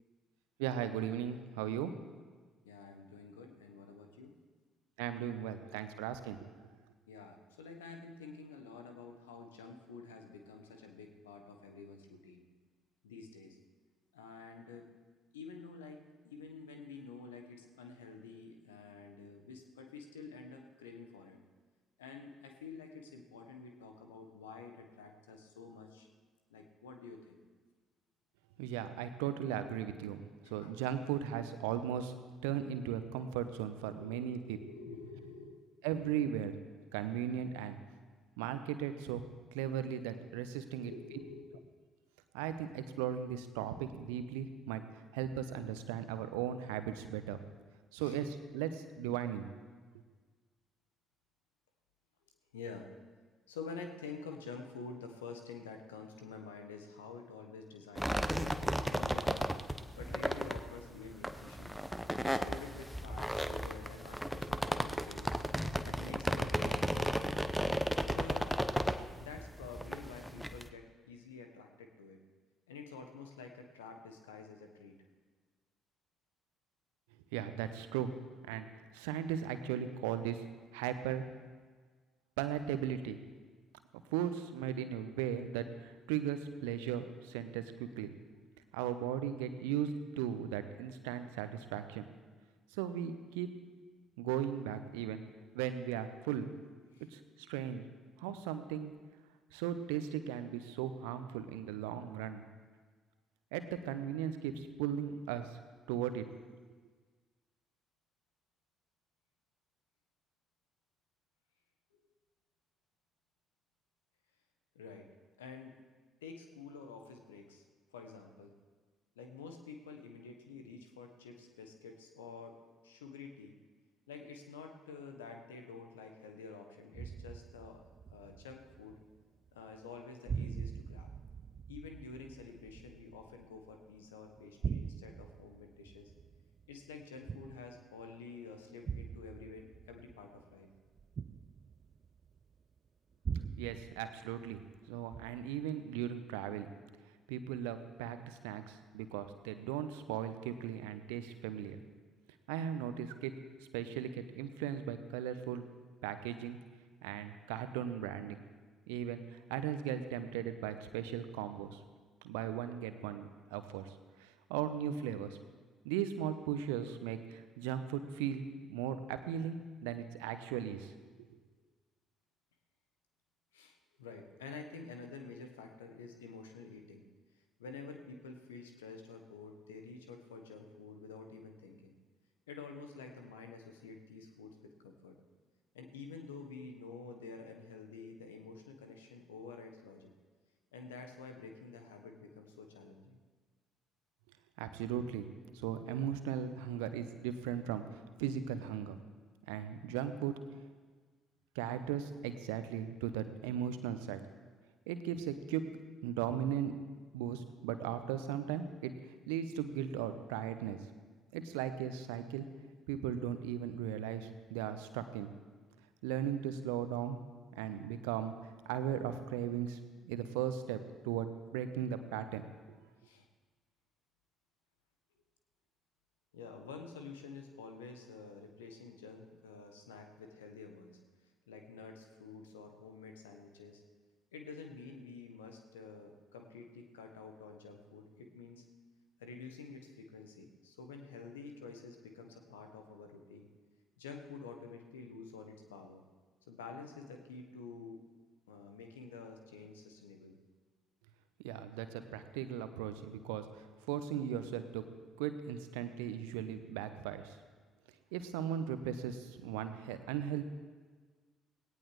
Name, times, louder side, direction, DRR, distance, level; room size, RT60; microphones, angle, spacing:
voice 1, 0.6-1.9 5.0-6.5 28.6-32.1 32.4-34.6 35.8-36.5 36.9-37.8 38.4-39.2 39.5-40.9 42.3-44.8 45.1-47.4 47.9-49.5 77.3-78.2 78.5-78.7 78.9-80.4 80.7-81.2 82.4-83.2 84.1-88.1 88.7-92.0 92.7-93.5 94.2-95.2 95.5-96.5 97.1-97.9 98.2-98.9 99.5-102.4 103.5-105.5 105.9-106.3 143.6-146.7 147.3-151.8 152.5-153.3 153.7-155.6 156.0-156.6 157.0-158.4 158.9-161.8 162.2-163.9 164.2-165.4 165.8-170.9 194.6-197.8 198.2-199.0 199.5-200.3 201.5-204.2 204.9-205.6 206.0-206.7 207.1-208.9 209.3-210.8 211.3-212.4 212.9-215.3 216.0-217.2 217.6-218.3 218.6-222.5 251.4-254.8 255.2-257.4 258.1-260.4, right 10 dB, 75° right, 11 dB, 0.9 m, -37 dB
voice 2, 2.6-4.3 7.1-12.4 13.0-13.6 14.1-14.9 15.3-21.4 22.0-26.1 26.5-27.4 30.4-30.8 34.0-35.7 40.8-41.6 48.0-48.2 52.5-52.9 53.5-59.5 60.0-61.7 62.2-65.4 65.8-67.4 68.1-68.5 69.2-72.2 72.7-74.9 96.9-97.1 111.9-112.0 114.7-115.1 115.4-115.7 116.2-117.6 117.9-118.5 119.1-122.5 122.8-123.5 124.1-127.8 128.1-129.0 129.5-131.1 131.7-136.1 136.7-140.7 173.5-177.0 177.6-181.9 182.5-185.2 185.7-190.1 190.7-193.2 223.0-223.3 226.3-231.0 231.5-233.8 234.3-238.6 239.2-243.5 244.0-246.0 246.5-248.0 248.5-250.4, left 5 dB, 80° left, 5 dB, 1.2 m, -49 dB
Obi Creak Loud, 58.0-70.7, equal, ahead, 0.9 m, -35 dB
sound 1, 126.9-129.2 129.5-130.0 130.3-134.0 134.4-138.0 138.9-142.4 143.2-144.8 145.1-145.6, right 6 dB, 40° right, 0.4 m, -43 dB
19.0 x 17.5 x 3.2 m, 1.4 s
figure-of-eight pair, 45°, 0 cm